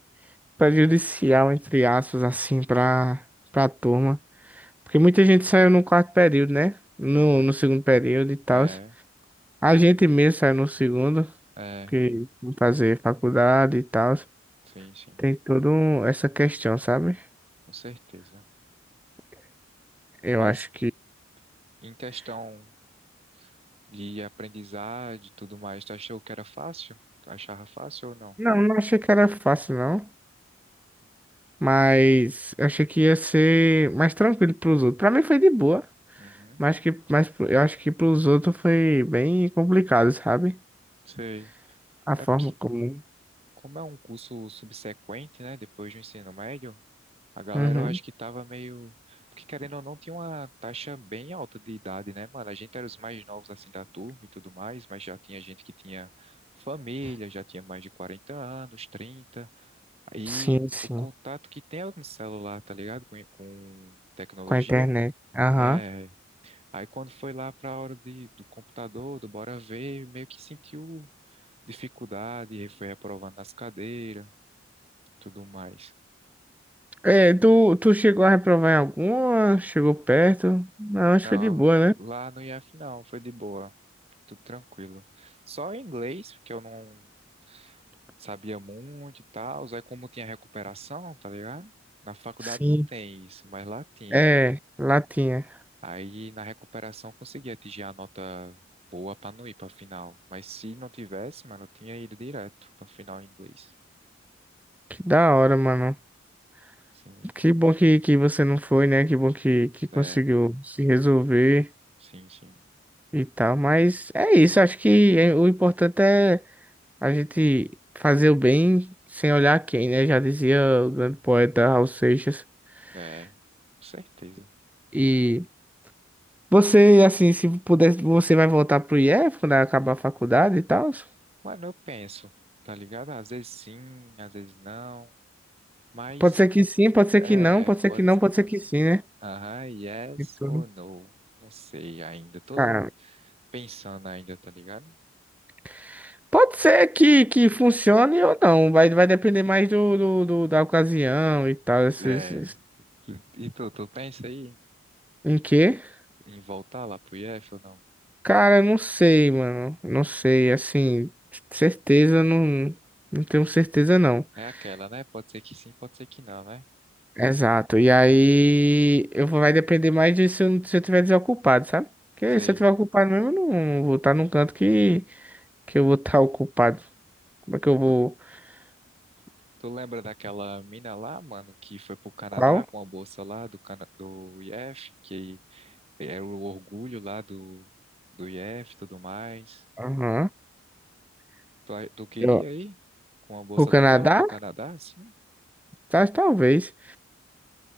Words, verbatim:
prejudicial, entre aspas, assim, pra, pra turma. Porque muita gente saiu no quarto período, né? No, no segundo período e tal. É, A gente mesmo saiu no segundo, é, porque vamos fazer faculdade e tal. sim, sim, Tem toda um- essa questão, sabe? com certeza. Eu É, acho que em questão de aprendizagem e tudo mais, tu achou que era fácil? Tu achava fácil ou não? não, não achei que era fácil, não. Mas achei que ia ser mais tranquilo pros outros. Pra mim foi de boa, Uhum, mas que mas pro- eu acho que pros outros foi bem complicado, sabe? sei. A É forma porque, como. como é um curso subsequente, né, depois do ensino médio, a galera eu Uhum. acho que tava meio. Porque querendo ou não, tinha uma taxa bem alta de idade, né, mano? A gente era os mais novos assim da turma e tudo mais, mas já tinha gente que tinha família, já tinha mais de quarenta anos, trinta. Aí Sim, o sim. contato que tem é com celular, tá ligado? Com, com Com a tecnologia. internet. Aham. É. Aí quando foi lá pra hora de, do computador, do bora ver, meio que sentiu dificuldade, e aí foi aprovando nas cadeiras, tudo mais. É, tu, tu chegou a reprovar em alguma? Chegou perto? Não, acho que foi de Não, boa, né? lá no I F não, foi de boa, tudo tranquilo. Só em inglês, que eu não sabia muito e tal, aí como tinha recuperação, tá ligado? Na faculdade não Sim. tem isso, mas lá tinha. É, lá tinha. Aí na recuperação consegui atingir a nota boa pra não ir pra final. Mas se não tivesse, mano, eu tinha ido direto pra final em inglês. Que da hora, mano. Sim, Que bom que, que você não foi, né? Que bom que, que é, conseguiu se resolver sim, sim. e tal. Mas é isso, acho que é- o importante é a gente fazer o bem sem olhar quem, né? Já dizia o grande poeta Raul Seixas. É, com certeza. E você, assim, se pudesse, você vai voltar pro I F quando acabar a faculdade e tal? Mano, eu penso, tá ligado? Às vezes sim, às vezes não. Pode Mas ser que sim, pode ser que não, é, pode ser que pode não, ser. pode ser que sim, né? Aham, yes Então, or no. Não sei ainda. Tô cara, pensando ainda, tá ligado? pode ser que, que funcione ou não, vai, vai depender mais do, do, do- da ocasião e tal, esses, É. esses- E, e tu, tu pensa aí em quê? em voltar lá pro I F ou não? Cara, eu não sei, mano, não sei, assim, certeza, não, não tenho certeza não. É aquela, né? Pode ser que sim, pode ser que não, né? Exato, e aí eu vou- vai depender mais de se eu, se eu tiver desocupado, sabe? Porque se eu Sei. tiver ocupado mesmo, eu não vou estar num canto que, que eu vou estar ocupado. Como é que eu vou? Tu lembra daquela mina lá, mano, que foi pro Canadá Qual? com a bolsa lá do, Cana do I F, que era o orgulho lá do, do I F e tudo mais. Aham. Tu, a- tu Eu, queria ir com a o bolsa daquela Canadá? pro Canadá? Sim. Tá, talvez.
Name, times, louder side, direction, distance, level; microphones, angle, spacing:
voice 1, 0.6-3.2 3.5-4.2 4.9-8.7 9.6-11.3 11.9-14.2 15.2-17.2 20.2-20.9 28.4-30.1 31.6-35.8 36.6-40.6 42.1-43.0 47.5-48.0 60.3-61.1 64.5-65.8 77.0-81.9 92.6-92.9 94.1-95.4 105.0-105.9 107.3-111.7 113.1-116.4 117.0-117.7 118.0-122.4 124.9-125.4 126.5-131.0 136.2-139.0 140.4-140.6 142.6-142.9 145.6-152.4 155.2-155.9 158.2-161.1 161.5-162.7 163.1-164.2 167.2-171.9 172.2-175.0 175.7-176.8 177.5-178.1 182.4-182.6 189.8-190.3 192.2-192.4 193.6-194.3 195.9-196.7, equal, 10° right, 1.5 m, -20 dB
voice 2, 7.1-7.6 8.5-8.9 11.6-12.0 14.7-15.2 17.7-18.4 20.4-20.7 21.8-22.7 23.4-23.5 23.9-27.0 27.3-28.4 36.2-36.6 41.1-41.8 42.1-42.5 43.6-46.8 47.4-55.6 55.8-59.7 60.1-60.6 61.0-64.9 65.5-66.1 66.4-68.3 68.8-74.3 75.2-75.9 81.2-81.7 82.0-83.7 84.3-87.1 87.5-87.8 88.2-91.7 92.0-94.3 95.8-98.6 98.9-103.7 106.9-107.3 109.9-110.3 112.0-112.6 122.9-123.3 123.8-124.5 131.4-132.3 132.6-135.1 135.9-136.4 137.2-138.0 139.2-141.1 141.4-144.9 152.0-152.5 153.0-154.6 156.3-157.8 164.4-166.6 172.3-172.6 179.6-187.7 188.1-189.6 191.7-192.8 193.3-195.1, right 2 dB, 30° right, 5.3 m, -39 dB
head